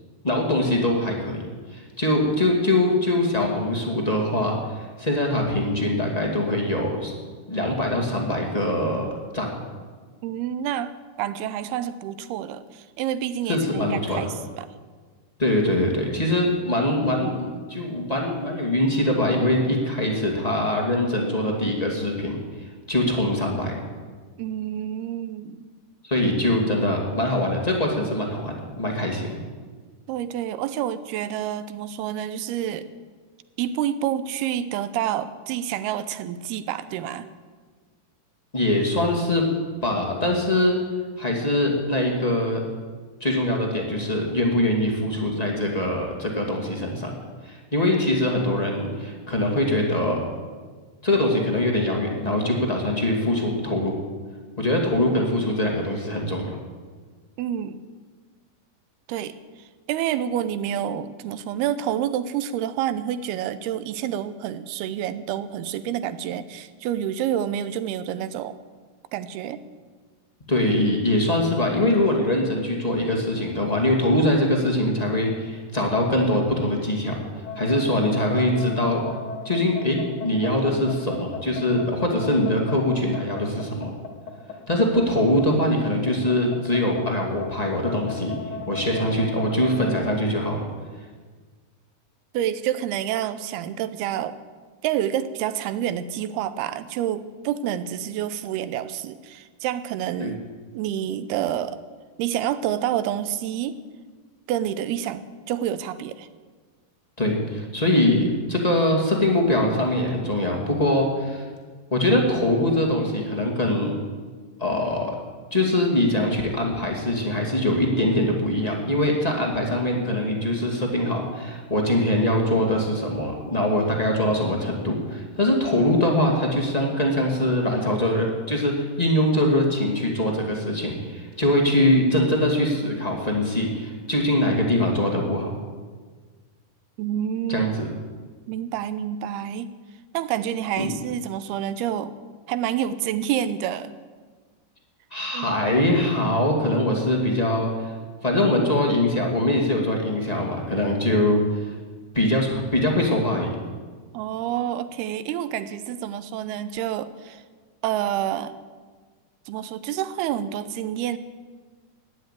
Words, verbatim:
然后东西都还可以。就就就就小红书的话，现在它平均大概都会有两百到三百个赞，嗯，那感觉还算是不错的，因为毕竟也是是蛮刚刚不错的。开始嘛。对对对对对，其实蛮蛮就蛮蛮有运气的吧，因为一开始他认真做的第一个视频就冲三百，嗯，所以就真的蛮好玩的，这个过程是蛮好玩的，蛮开心。对对，而且我觉得怎么说呢，就是一步一步去得到自己想要的成绩吧，对吗？也算是吧，但是还是那一个最重要的点就是愿不愿意付出在这个这个东西身上，因为其实很多人可能会觉得这个东西可能有点遥远，然后就不打算去付出投入。我觉得投入跟付出这两个东西是很重要。嗯，对，因为如果你没有怎么说，没有投入跟付出的话，你会觉得就一切都很随缘，都很随便的感觉，就有就有，没有就没有的那种感觉。对，也算是吧，因为如果你认真去做一个事情的话，你有投入在这个事情，你才会找到更多不同的技巧，还是说你才会知道究竟诶你要的是什么，就是或者是你的客户群他要的是什么。但是不投入的话，你可能就是只有啊，我拍我的东西，我学上去，我就分享上去就好了。对，就可能要想一个比较，要有一个比较长远的计划吧，就不能只是就敷衍了事，这样可能对你的你想要得到的东西跟你的预想就会有差别。对，所以这个设定目标上面也很重要。不过，我觉得投入这东西可能跟呃，就是你怎样去安排事情，还是有一点点的不一样。因为在安排上面，可能你就是设定好我今天要做的是什么，然后我大概要做到什么程度。但是投入的话，它就像更像是燃烧着热，就是运用着热情去做这个事情，就会去真正的去思考分析，究竟哪个地方做得不好，这样子。嗯，明白明白。那我感觉你还是怎么说呢，就还蛮有经验的。还好，可能我是比较，反正我们做营销，我们也是有做营销嘛，可能就比较比较会说话而已。哦，OK，因为我感觉是怎么说呢，就呃，怎么说，就是会有很多经验，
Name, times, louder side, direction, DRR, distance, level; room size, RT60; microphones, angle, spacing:
voice 1, 0.2-1.4 1.7-7.1 7.5-9.5 13.5-14.3 15.4-23.7 26.0-29.3 38.5-39.5 39.8-40.8 41.2-42.6 43.2-47.2 47.4-50.2 51.0-53.9 54.6-56.5 70.5-77.1 77.5-79.0 79.4-83.9 84.7-88.3 88.7-90.6 100.2-100.4 107.2-111.4 111.9-113.9 114.6-115.1 115.5-135.5 137.5-137.9 140.8-140.9 145.1-147.9 148.2-151.7 152.1-153.5, left 1 dB, 20° left, -1 dB, 1.1 m, -23 dB
voice 2, 10.2-14.7 24.4-25.7 30.1-32.9 33.6-37.3 57.4-57.9 59.1-59.4 59.9-68.6 69.1-69.6 92.3-94.4 94.8-100.5 100.7-101.8 102.2-103.8 104.5-106.3 137.0-138.0 138.5-139.7 140.1-142.2 142.5-143.9 145.3-145.5 154.1-157.4 157.8-158.6 159.5-161.2, right 10 dB, 80° right, 13 dB, 2.6 m, -28 dB
sound 1, 77.4-90.0, left 4 dB, 70° left, 1.2 m, -35 dB
15.0 x 10.5 x 9.1 m, 1.5 s
omnidirectional pair, 4.7 m